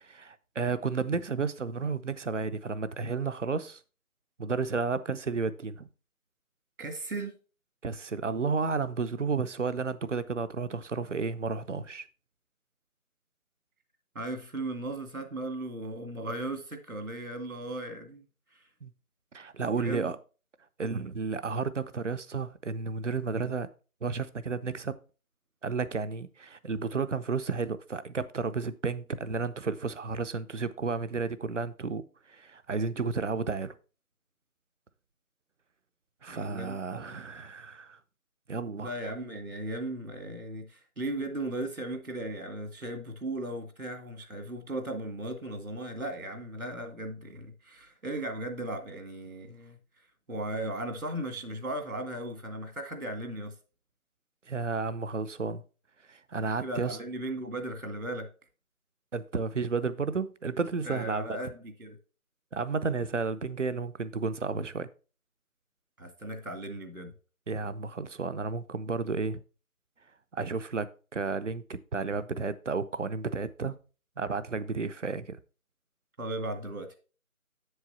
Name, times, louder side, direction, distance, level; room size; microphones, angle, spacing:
voice 1, 0.0-3.8 4.4-5.9 7.8-12.1 18.8-18.9 19.3-20.2 20.8-23.7 24.0-25.0 25.6-33.8 36.2-38.0 38.5-38.9 54.5-55.6 56.1-57.0 59.1-61.3 62.5-64.9 67.5-69.4 70.3-73.8 74.2-75.4, right 4 dB, 55° right, 0.7 m, -32 dB
voice 2, 6.8-7.4 14.1-18.3 19.7-20.1 36.3-37.3 38.8-49.8 50.3-53.6 56.6-58.3 60.8-62.0 66.0-67.1 76.2-77.0, right 1 dB, 75° right, 2.2 m, -37 dB
8.0 x 6.4 x 4.2 m
figure-of-eight pair, 170°, 43 cm